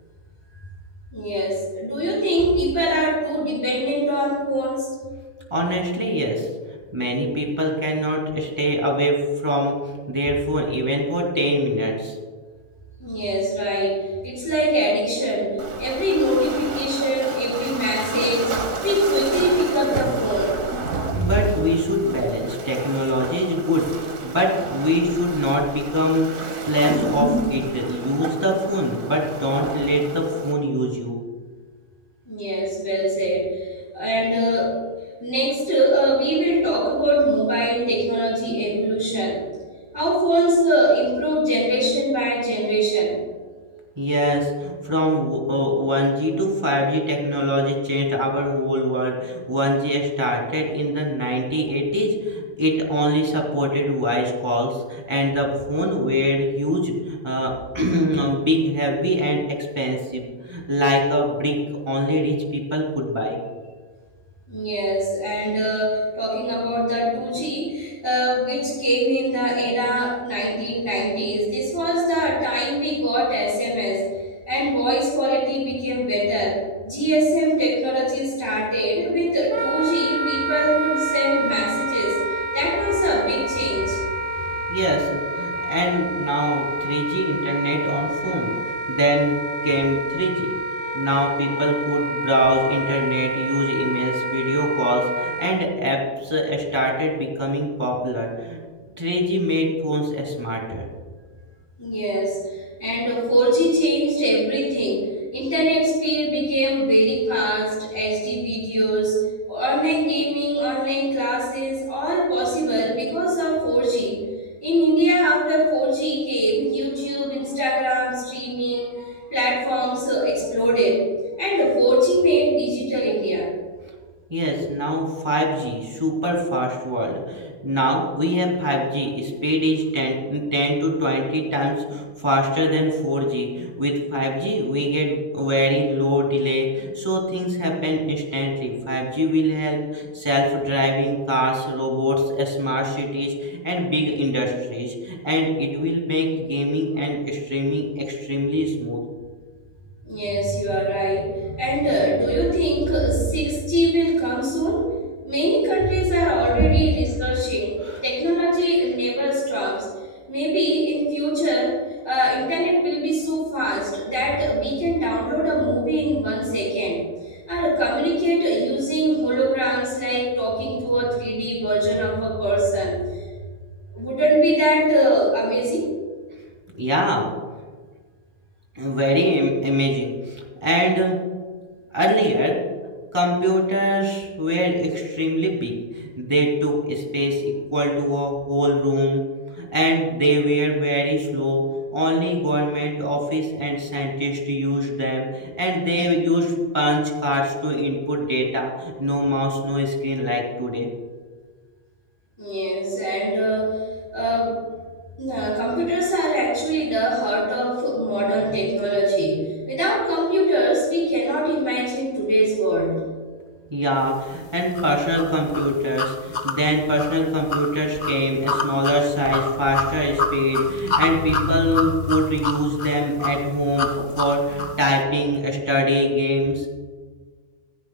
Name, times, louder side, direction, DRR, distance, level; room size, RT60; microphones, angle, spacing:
voice 1, 1.1-4.9 13.0-20.6 21.1-21.3 26.9-27.4 32.3-34.7 35.2-39.4 39.9-43.1 64.5-76.5 76.8-84.0 101.8-109.2 109.5-114.2 114.6-121.0 121.4-123.5 150.0-154.9 155.2-157.7 158.0-161.8 162.0-173.3 173.9-175.9 202.4-203.8 204.1-204.5 205.2-213.0, right 1 dB, 15° left, -8 dB, 4.7 m, -22 dB
voice 2, 5.5-6.5 6.9-9.7 10.1-12.2 21.1-31.2 44.0-61.6 61.9-63.4 84.7-88.5 88.9-90.5 90.9-98.6 99.0-100.8 124.3-149.0 157.8-158.0 176.8-177.3 178.8-180.4 180.6-181.2 181.9-182.6 183.1-189.2 189.6-191.6 191.9-200.9 213.7-226.7, equal, 20° right, 0 dB, 2.7 m, -23 dB
Waves surf, 15.6-30.5, right 3 dB, 70° right, 1.6 m, -32 dB
Wind instrument woodwind instrument, 79.5-95.6, right 2 dB, 45° right, 1.0 m, -28 dB
sound 1, 214.7-224.8, left 4 dB, 55° left, 1.1 m, -26 dB
26.0 x 10.5 x 2.3 m, 1.4 s
omnidirectional pair, 1.5 m